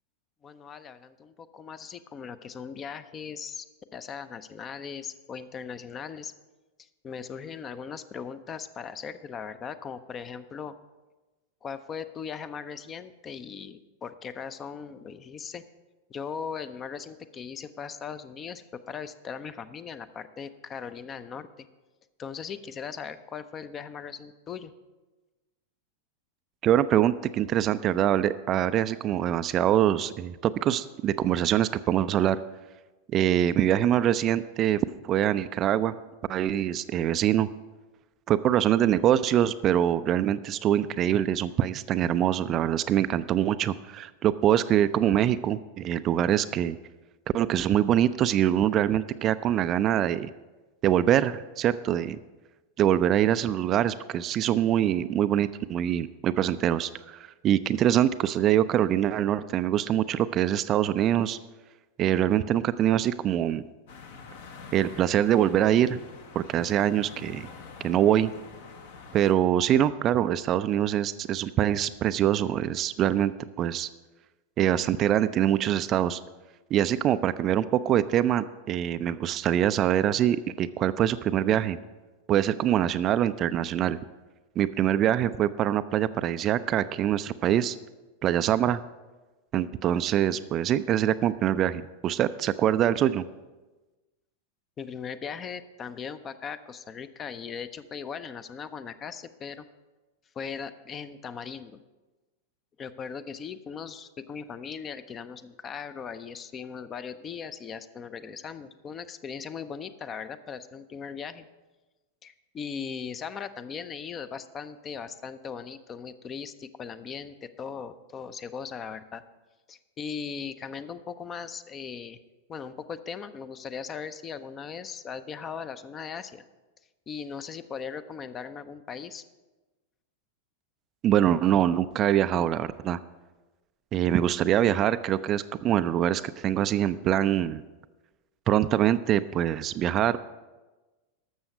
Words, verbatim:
Bueno, vale, hablando un poco más así como lo que son viajes, ya sea nacionales o internacionales, me surgen algunas preguntas para hacerte, la verdad, como por ejemplo, ¿cuál fue tu viaje más reciente y por qué razón lo hiciste? Yo el más reciente que hice fue a Estados Unidos y fue para visitar a mi familia en la parte de Carolina del Norte. Entonces sí, quisiera saber cuál fue el viaje más reciente tuyo. Qué buena pregunta y qué interesante, ¿verdad? Hable- Abre así como demasiados eh, tópicos de conversaciones que podemos hablar. Eh, mi viaje más reciente fue a Nicaragua, país eh, vecino. Fue por razones de negocios, pero realmente estuvo increíble. Es un país tan hermoso, la verdad es que me encantó mucho. Lo puedo describir como México, eh, lugares que, que, bueno, que son muy bonitos y uno realmente queda con la gana de, de volver, ¿cierto? De, de volver a ir a esos lugares, porque sí son muy, muy bonitos, muy, muy placenteros. Y qué interesante que usted ya ido a Carolina del Norte. A mí me gusta mucho lo que es Estados Unidos. Eh, realmente nunca he tenido así como el placer de volver a ir, porque hace años que, que no voy. Pero sí, no, claro, Estados Unidos es, es un país precioso, es realmente pues eh, bastante grande, tiene muchos estados. Y así como para cambiar un poco de tema, eh, me gustaría saber así, que cuál fue su primer viaje. Puede ser como nacional o internacional. Mi primer viaje fue para una playa paradisíaca aquí en nuestro país, Playa Sámara. Entonces, pues sí, ese sería como el primer viaje. ¿Usted se acuerda del suyo? Mi primer viaje también fue acá a Costa Rica y de hecho fue igual en la zona de Guanacaste, pero fue en Tamarindo. Recuerdo que sí, fuimos, fui con mi familia, alquilamos un carro, ahí estuvimos varios días y ya después nos regresamos. Fue una experiencia muy bonita, la verdad, para hacer un primer viaje. Y Samara también he ido, es bastante, bastante bonito, es muy turístico, el ambiente, todo, todo se goza, la verdad. Y cambiando un poco más, eh, bueno, un poco el tema, me gustaría saber si alguna vez has viajado a la zona de Asia y no sé si podría recomendarme algún país. Bueno, no, nunca he viajado, la verdad. Eh, me gustaría viajar, creo que es como de los lugares que tengo así en plan prontamente, pues viajar,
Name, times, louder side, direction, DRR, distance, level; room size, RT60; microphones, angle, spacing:
voice 1, 0.4-3.7 3.9-6.3 7.0-10.7 11.6-15.6 16.1-21.7 22.2-24.7 94.8-99.6 100.4-101.8 102.8-111.4 112.2-119.2 119.7-122.2 122.5-126.4 127.1-129.2, left 6 dB, 25° left, 13 dB, 0.5 m, -39 dB
voice 2, 26.6-32.4 33.1-35.9 36.3-37.5 38.3-46.8 47.3-50.3 50.8-52.2 52.8-57.2 57.4-61.4 62.0-63.6 64.7-66.0 66.4-67.5 67.8-68.3 69.1-73.9 74.6-76.2 76.7-81.8 82.3-84.0 84.6-87.8 88.2-88.8 89.5-93.2 131.0-133.0 133.9-137.6 138.5-140.2, right 11 dB, 30° right, 13 dB, 0.3 m, -24 dB
sound 1, 63.9-69.3, left 5 dB, 55° left, 1.1 m, -46 dB
12.5 x 7.0 x 5.3 m, 1.2 s
figure-of-eight pair, 90°, 0 cm